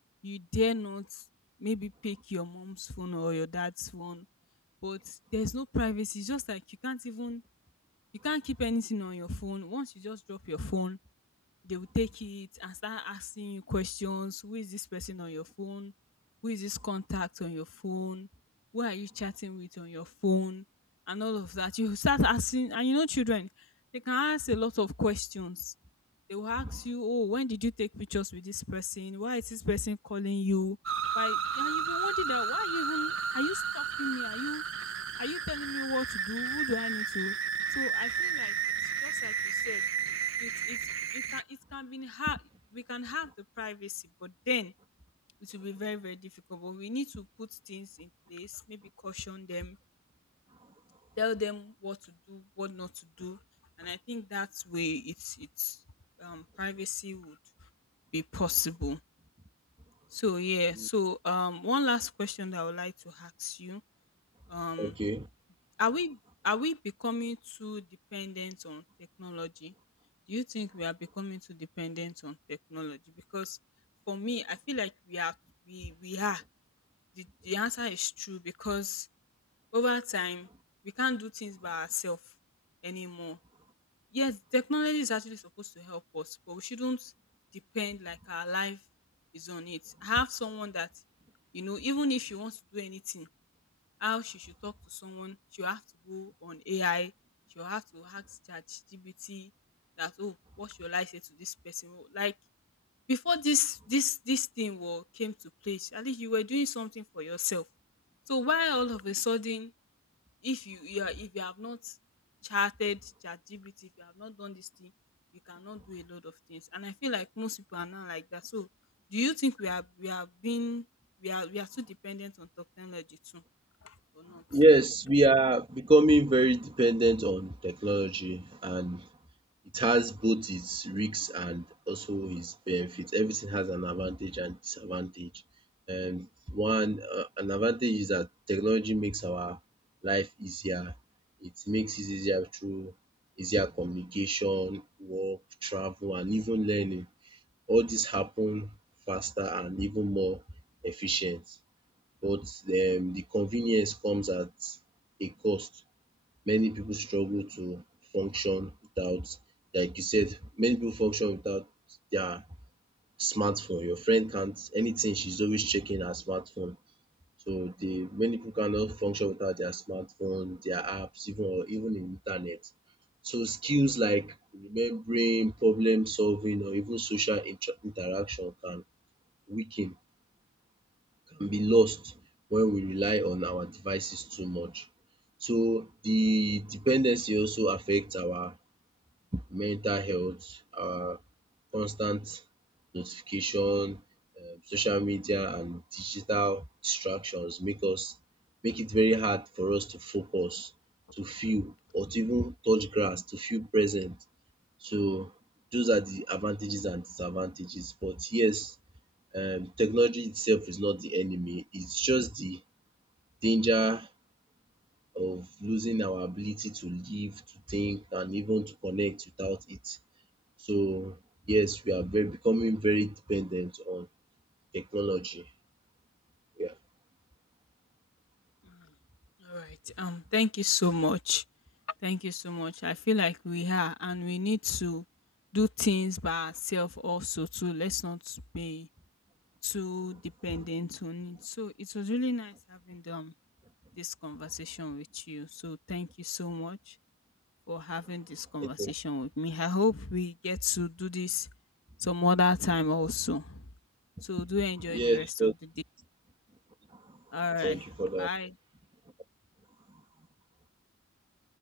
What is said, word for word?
you dare not maybe pick your mom's phone or your dad's phone, but there's no privacy. It's just like you can't even you can't keep anything on your phone. Once you just drop your phone, they will take it and start asking you questions. Who is this person on your phone? Who is this contact on your phone? Who are you chatting with on your phone? And all of that. You start asking, and you know, children, they can ask a lot of questions. They will ask you, oh, when did you take pictures with this person? Why is this person calling you? Why? And you've been wondering that, why you even, are you stalking me? Are you, are you telling me what to do? Who do I need to? So I feel like it's just like you said, it, it, it, can, it can be hard. We can have the privacy, but then it will be very, very difficult. But we need to put things in place, maybe caution them, tell them what to do, what not to do. And I think that's way it's it's um privacy would be possible. So yeah, so um one last question that I would like to ask you. Um Okay. are we are we becoming too dependent on technology? Do you think we are becoming too dependent on technology? Because for me, I feel like we are we we are. The, the answer is true because over time we can't do things by ourselves anymore. Yes, technology is actually supposed to help us, but we shouldn't depend like our life is on it. Have someone that, you know, even if you want to do anything, how she should talk to someone, she'll have to go on A I, she'll have to ask ChatGPT that, oh, what should I say to this person? Oh, like before this this this thing will came to place, at least you were doing something for yourself. So why all of a sudden, if you, you are, if you have not charted ChatGPT, if you have not done this thing, you cannot do a lot of things. And I feel like most people are not like that. So do you think we are we are being we are we are too dependent on technology too or not? Yes, we are becoming very dependent on technology, and it has both its risks and also its benefits. Everything has an advantage and disadvantage. And one uh, an advantage is that technology makes our life easier. It makes it easier through easier communication, work, travel, and even learning. All this happen faster and even more efficient. But um, the convenience comes at a cost. Many people struggle to function without, like you said, many people function without their smartphone. Your friend can't, anything, she's always checking her smartphone. So the many people cannot function without their smartphone, their apps, even or even the internet. So skills like remembering, problem solving, or even social inter- interaction can weaken, can be lost when we rely on our devices too much. So the dependency also affects our mental health, our constant notification, um social media and digital distractions make us make it very hard for us to focus, to feel or to even touch grass, to feel present. So those are the advantages and disadvantages. But yes, um technology itself is not the enemy, it's just the danger of losing our ability to live, to think and even to connect without it. So yes, we are very becoming very dependent on technology. Yeah. All right. Um. Thank you so much. Thank you so much. I feel like we are, and we need to do things by ourselves also too. Let's not be too dependent on it. So it was really nice having um this conversation with you. So thank you so much for having this Okay. conversation with me. I hope we get to do this some other time also. So do enjoy the Yes, rest of the day. All right. thank you for that. Bye.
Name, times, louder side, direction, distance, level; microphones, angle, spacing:
voice 1, 0.2-1.1 1.6-4.2 4.8-7.4 8.2-11.0 11.6-15.9 16.4-18.3 18.7-20.6 21.1-23.5 23.9-25.7 26.3-30.8 31.1-34.6 35.2-37.3 37.7-38.5 39.0-39.8 40.4-40.8 41.1-41.4 41.7-42.4 42.7-43.3 43.6-44.7 45.4-49.8 51.2-52.0 52.3-52.9 53.2-53.4 53.8-55.8 56.2-57.4 58.1-59.0 60.1-63.8 64.5-64.9 65.8-66.2 66.4-67.8 68.1-68.8 69.2-69.7 70.3-73.0 73.3-73.6 74.1-75.3 75.7-76.4 77.2-79.1 79.7-80.5 81.0-82.2 82.8-83.4 84.1-87.1 87.7-88.8 89.3-90.9 91.5-93.3 94.0-95.8 96.1-97.1 97.6-98.2 98.5-99.5 100.0-102.3 103.1-105.3 105.6-107.7 108.3-109.7 110.4-111.9 112.4-114.9 115.5-118.7 119.1-120.8 121.2-122.5 122.8-123.1 123.3-123.4 123.8-124.4 228.7-228.9 229.4-231.4 232.0-235.0 235.5-238.9 239.6-243.3 244.0-246.9 247.7-251.5 252.0-253.6 254.2-255.5 257.3-257.8 258.2-258.5, left 3 dB, 85° left, 1.4 m, -33 dB
sound 1, 30.9-41.4, right 7 dB, 75° right, 1.2 m, -32 dB
voice 2, 64.8-65.3 124.5-129.1 129.7-135.3 135.9-139.6 140.0-140.9 141.4-142.9 143.4-147.1 147.7-148.7 149.1-150.4 150.8-151.6 152.2-154.8 155.2-155.7 156.5-157.8 158.1-158.7 159.0-159.4 159.7-161.6 162.1-162.4 163.2-166.8 167.5-172.6 173.2-178.8 179.5-179.9 181.3-182.1 182.5-184.9 185.4-188.6 189.3-191.2 191.7-192.4 192.9-194.0 194.4-198.1 198.6-200.7 201.1-204.2 204.8-205.3 205.7-208.7 209.3-212.6 213.4-214.1 215.1-217.4 217.7-220.0 220.7-221.2 221.5-224.1 224.7-225.5 226.6-226.7 248.6-248.9 254.9-255.5 257.6-258.3, right 2 dB, 25° right, 2.2 m, -29 dB
head